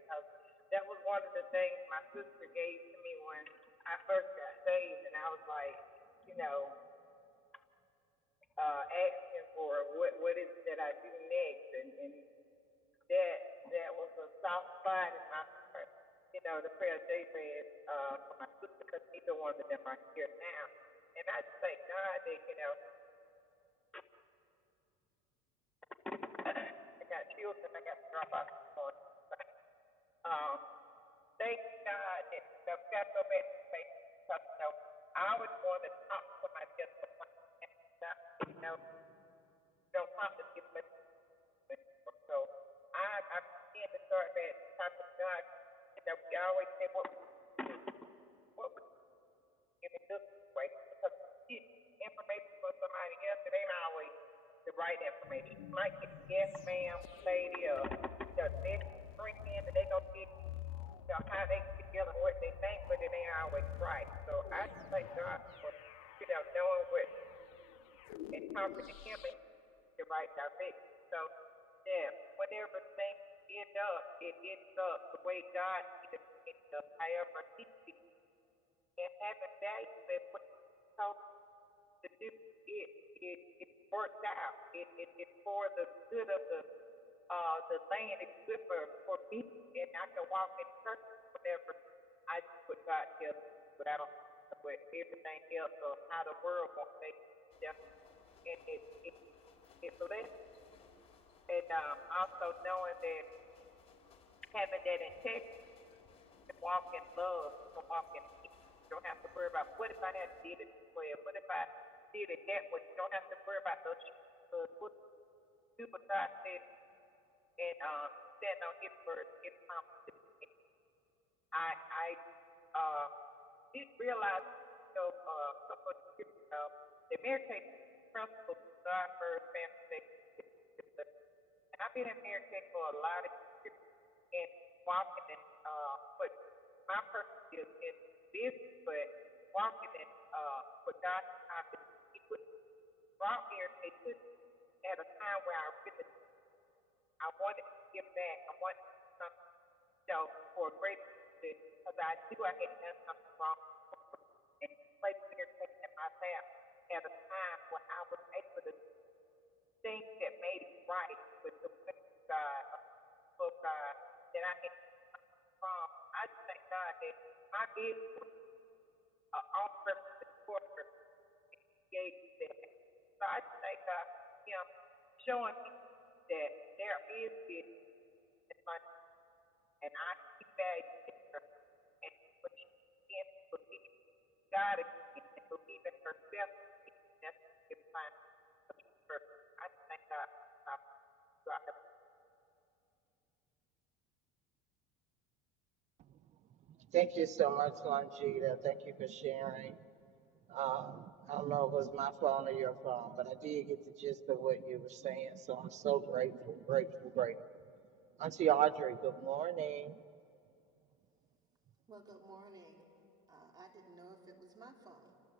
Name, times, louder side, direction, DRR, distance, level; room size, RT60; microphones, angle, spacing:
voice 1, 0.7-2.3 2.5-3.5 3.8-5.8 6.3-6.8 8.6-12.2 13.1-15.4 15.7-15.8 16.4-18.2 19.3-20.7 21.3-22.7 23.9-24.0 26.0-26.7 27.1-27.5 27.8-28.4 28.8-28.9 30.2-30.6 31.4-31.6 31.8-32.4 32.7-33.4 33.7-33.8 34.3-34.7 35.1-35.8 36.1-36.2 36.5-36.9 38.0-38.1 38.6-38.8 39.9-40.3 42.3-42.5 42.9-43.4 43.7-44.5 44.8-44.9 45.2-45.4 46.1-47.1 47.6-47.8 48.6-48.7 50.1-50.2 50.5-50.7 51.5-51.6 52.0-54.1 54.8-55.4 55.7-55.9 56.3-57.0 57.2-57.9 58.4-58.8 59.2-60.2 61.1-61.6 61.9-65.4 65.6-65.7 66.3-67.1 68.3-68.7 69.0-69.3 70.1-70.7 71.1-71.3 71.9-72.1 72.4-72.7 73.0-73.1 73.5-75.0 75.2-75.8 76.7-77.4 79.0-79.3 79.6-80.2 81.0-81.1 82.2-82.3 82.7-82.9 83.2-83.4 83.9-84.8 85.4-85.8 86.1-86.6 87.3-88.2 88.5-89.4 89.7-90.5 90.8-91.0 91.4-91.6 92.3-92.4 92.9-93.3 93.8-94.1 94.6-97.1 97.6-97.7 98.4-98.8 99.8-100.3 101.5-103.2 104.5-105.4 106.6-107.5 107.9-108.0 108.9-110.5 110.9-111.2 111.5-111.7 112.1-113.2 113.5-113.9 114.5-114.9 115.8-116.6 117.6-118.1 118.4-118.7 119.1-119.2 119.7-119.8 121.5-122.1 122.7-123.1 123.7-124.4 124.9-125.5 125.8-125.9 126.5-126.7 127.2-127.6 128.1-128.3 128.8-130.0 131.8-133.2 134.3-134.5 134.9-135.4 135.6-136.3 136.9-137.2 137.5-137.9 138.3-138.5 138.9-139.0 139.5-140.0 140.3-140.6 141.0-141.2 141.5-141.6 143.2-144.1 144.8-145.7 147.2-147.5 148.2-148.7 149.2-149.3 150.1-150.3 150.6-151.0 151.4-151.5 152.0-152.9 153.4-153.5 155.0-155.1 156.0-156.4 156.9-157.0 157.3-158.0 158.3-158.4 159.8-160.6 160.9-161.1 162.3-162.6 163.4-163.9 164.3-164.5 165.6-165.9 166.1-167.1 167.5-167.9 169.3-169.9 170.5-170.6 171.9-172.1 172.4-172.5 173.2-174.0 174.5-174.6 175.2-175.5 176.3-176.5 176.8-177.6 178.7-178.8 179.8-180.1 180.6-180.8 183.1-183.2 184.5-184.8 185.7-185.8 186.0-186.5 187.2-187.3 187.9-188.1 189.1-189.2 189.6-189.7 190.1-190.3 190.7-190.8 191.5-191.6, left 2 dB, 5° left, 5 dB, 1.4 m, -40 dB
sound 1, 55.2-69.3, left 13 dB, 85° left, 0.6 m, -48 dB
sound 2, 97.5-110.4, left 5 dB, 35° left, 4.5 m, -64 dB
voice 2, 196.9-199.8 200.5-207.4 208.2-210.0, right 11 dB, 40° right, 16 dB, 0.6 m, -35 dB
voice 3, 211.9-212.9 213.3-215.1, right 3 dB, 25° right, 2 dB, 3.2 m, -56 dB
29.0 x 26.0 x 7.9 m, 2.7 s
supercardioid pair, 105°, 17 cm